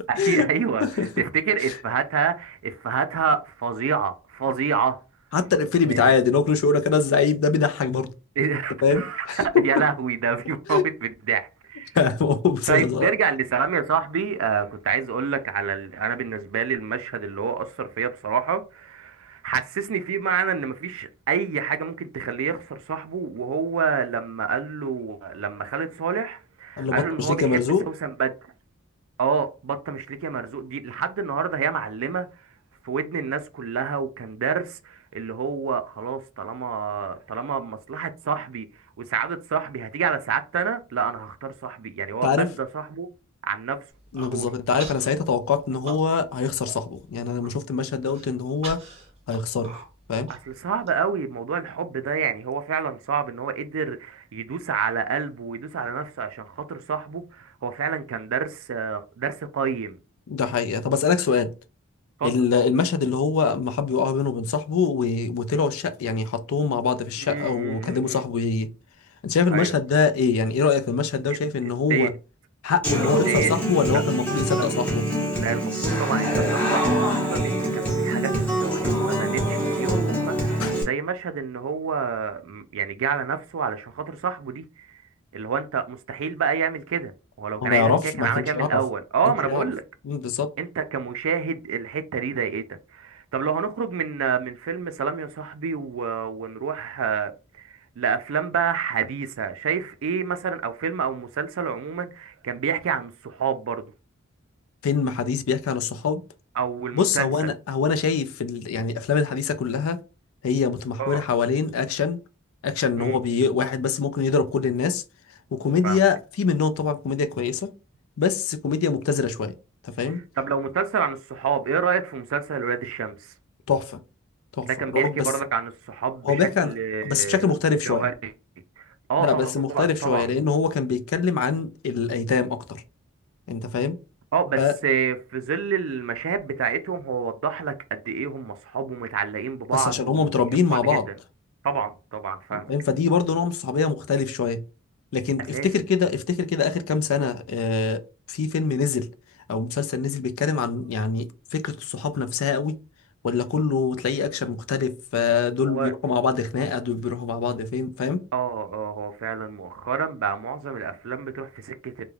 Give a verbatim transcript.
أي- ايوه، تفتكر افهاتها افهاتها فظيعه فظيعه. حتى الإفيه اللي بيتعاد ان هو كل شويه يقول لك انا الزعيم ده بيضحك برضه. انت فاهم؟ يا لهوي، ده بيموت بالضحك. هو طيب بصراحه. نرجع لسلام يا صاحبي. آه كنت عايز اقول لك على ال... انا بالنسبه لي المشهد اللي هو اثر فيا بصراحه، حسسني فيه معنى ان مفيش اي حاجه ممكن تخليه يخسر صاحبه، وهو لما قال له، لما خالد صالح قال له قال له بطل ان مش هو ليك يا بيحب مرزوق. سوسن بدر. اه، بطه مش ليك يا مرزوق دي لحد النهارده هي معلمه في ودن الناس كلها، وكان درس اللي هو خلاص، طالما طالما مصلحه صاحبي وسعاده صاحبي هتيجي على سعادتي انا، لا انا هختار صاحبي. يعني انت هو عارف، ادى صاحبه عن نفسه. ما بالظبط، انت عارف انا ساعتها توقعت ان هو هيخسر صاحبه، يعني انا لما شفت المشهد ده قلت ان هو هيخسره، فاهم؟ اصل صعب قوي موضوع الحب ده، يعني هو فعلا صعب ان هو قدر يدوس على قلبه ويدوس على نفسه عشان خاطر صاحبه. هو فعلا كان درس درس قيم. ده حقيقة. طب اسألك سؤال، اتفضل. ال- المشهد اللي هو ما حب يقع بينه وبين صاحبه و- وطلعوا الشقة، يعني حطوهم مع بعض في الشقة وكلموا صاحبه ايه، انت شايف ايوه. المشهد ده ايه؟ يعني ايه رأيك في المشهد ده؟ وشايف ان هو اتضايقت. حقه ان هو يخسر اتضايقت. صاحبه ولا هو كان المفروض يصدق صاحبه؟ لا، المفروض طبعا يصدق صاحبه، خصوصا ان كان في حاجات في الكواليس ما بانتش فيهم، زي مشهد ان هو م- يعني جه على نفسه علشان خاطر صاحبه دي، اللي هو انت مستحيل بقى يعمل كده. هو لو هو كان ما هيعمل كده يعرفش، كان ما عمل كده كانش من يعرف، الاول. ما اه، ما كانش انا بقول يعرف. لك. مم، بالظبط. انت كمشاهد الحته دي ضايقتك. طب لو هنخرج من من فيلم سلام يا صاحبي و... ونروح آه، لافلام بقى حديثه، شايف ايه مثلا، او فيلم او مسلسل عموما كان بيحكي عن الصحاب برضو، فيلم حديث بيحكي عن الصحاب؟ او بص، هو المسلسل. انا هو انا شايف ال... يعني الافلام الحديثه كلها هي متمحوره اه. حوالين اكشن. اكشن ان هو امم. بي... واحد بس ممكن يضرب كل الناس، وكوميديا فاهمك. في منهم طبعا كوميديا كويسه، بس كوميديا مبتذله شويه، انت فاهم؟ طب لو مسلسل عن الصحاب، ايه رايك في مسلسل ولاد الشمس؟ تحفه. ده تحفه كان رعب بيحكي بس. برضك عن الصحاب هو بيحكي بشكل عن، بس بشكل آه، مختلف شويه. جوهري. لا اه، بس طبعا مختلف شويه طبعا. لان هو كان بيتكلم عن الايتام اكتر، انت فاهم؟ اه، بس في ظل المشاهد بتاعتهم هو وضح لك قد ايه هم اصحاب ومتعلقين بس ببعض عشان هم متربيين وبيحبوا مع بعض بعض، جدا. طبعا طبعا، فاهم؟ فاهمك. فدي برضه نوع من الصحوبيه مختلف شويه. لكن افتكر اساسي. كده، افتكر كده اخر كام سنه آه في فيلم نزل او مسلسل نزل بيتكلم عن يعني فكره الصحاب نفسها قوي، ولا كله تلاقيه اكشن مختلف، آه دول هو بيروحوا مع بعض خناقه، دول بيروحوا مع بعض فين، فاهم؟ اه اه هو فعلا مؤخرا بقى معظم الافلام بتروح في سكة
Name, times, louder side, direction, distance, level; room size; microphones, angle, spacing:
voice 1, 0.1-5.0 5.8-6.1 8.4-11.9 12.7-28.3 29.2-32.3 32.8-38.7 39.0-43.1 43.5-43.8 44.3-44.5 50.3-60.0 62.2-62.3 67.2-68.2 69.5-69.7 71.3-71.4 71.9-72.1 73.3-73.6 73.9-74.0 74.5-74.7 75.4-84.9 85.3-87.1 87.4-89.8 90.6-92.6 92.9-97.3 97.6-97.7 98.0-103.9 106.6-107.5 111.0-111.2 113.0-113.2 115.8-116.0 120.4-123.2 124.6-127.5 127.9-128.3 128.8-128.9 129.1-130.3 134.3-140.3 140.7-141.0 141.6-142.7 145.5-145.7 155.6-155.9 158.3-162.0, right 6 dB, 70° right, 0.4 m, -27 dB
voice 2, 5.3-8.1 8.8-9.4 10.7-10.8 11.9-13.1 26.8-27.8 42.2-42.5 44.1-48.8 49.3-49.7 50.1-50.3 60.3-61.5 62.2-68.7 69.2-72.1 72.6-75.0 80.6-80.7 87.6-88.7 89.2-89.6 90.1-90.5 104.8-106.2 106.9-110.0 110.4-112.2 112.6-115.0 115.5-117.7 118.2-119.5 120.0-120.2 123.7-124.0 124.6-124.7 124.9-125.3 126.2-126.7 127.0-128.1 129.2-132.8 133.5-134.0 134.6-134.7 139.7-141.0 142.5-144.6 145.1-148.0 148.3-149.1 149.5-152.7 153.2-158.2, left 5 dB, 80° left, 0.4 m, -23 dB
Human voice, 43.9-44.3 44.8-45.1 45.5-46.4 46.7-46.8 47.2-47.5 48.0-50.9, right 3 dB, 30° right, 0.6 m, -40 dB
Human voice / Acoustic guitar, 72.8-80.8, right 1 dB, 5° left, 0.8 m, -24 dB
3.2 x 2.2 x 2.3 m
head